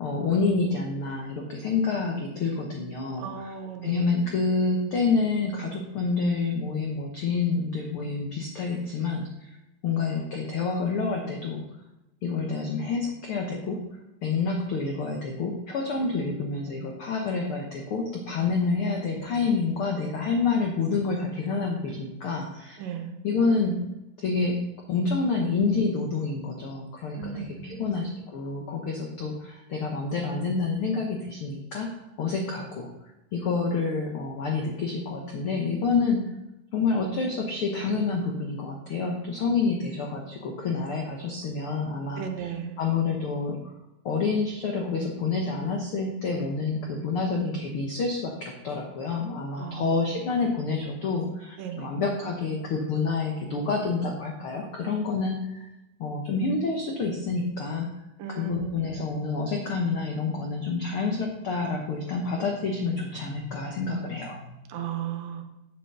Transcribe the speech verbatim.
어 원인이지 않나 이렇게 생각이 들거든요. 아 왜냐면 네. 그때는 가족분들 모임 뭐 지인분들 모임 비슷하겠지만 뭔가 이렇게 대화가 흘러갈 때도 이걸 내가 좀 해석해야 되고 맥락도 읽어야 되고 표정도 읽으면서 이걸 파악을 해 봐야 되고 또 반응을 해야 될 타이밍과 내가 할 말을 모든 걸 다 계산하고 계시니까 네. 이거는 되게 엄청난 인지 노동인 거죠. 그러니까 되게 음. 피곤하시고 거기서 또 내가 맘대로 안 된다는 생각이 드시니까 어색하고 이거를 어 많이 느끼실 것 같은데 이거는 정말 어쩔 수 없이 당연한 부분인 것 같아요. 또 성인이 되셔 가지고 그 나라에 가셨으면 아마 네네. 아무래도 어린 시절을 거기서 보내지 않았을 때 오는 그 문화적인 갭이 있을 수밖에 없더라고요. 아마 더 아 시간을 보내셔도 이렇게 네네. 완벽하게 그 문화에 이렇게 녹아든다고 할까요? 그런 거는 어 좀 힘들 수도 있으니까 그 음. 부분에서 오는 어색함이나 이런 거는 좀 '자연스럽다.'라고 일단 받아들이시면 좋지 않을까 생각을 해요. 아.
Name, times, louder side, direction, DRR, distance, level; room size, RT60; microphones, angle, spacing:
voice 1, 0.0-3.5 3.8-9.5 9.8-11.6 12.2-13.8 14.2-22.8 23.2-23.8 24.2-24.6 24.9-32.9 33.3-36.3 36.7-42.5 42.8-43.6 44.0-55.7 56.0-57.9 58.3-64.6, left 4 dB, 90° left, 1 dB, 1.2 m, -28 dB
voice 2, 3.2-4.1 22.8-23.1 27.1-28.1 42.2-42.8 49.5-50.0 51.6-51.9 58.2-59.1 64.7-65.4, right 8 dB, 75° right, 4 dB, 2.7 m, -36 dB
8.2 x 7.0 x 6.7 m, 0.97 s
omnidirectional pair, 4.2 m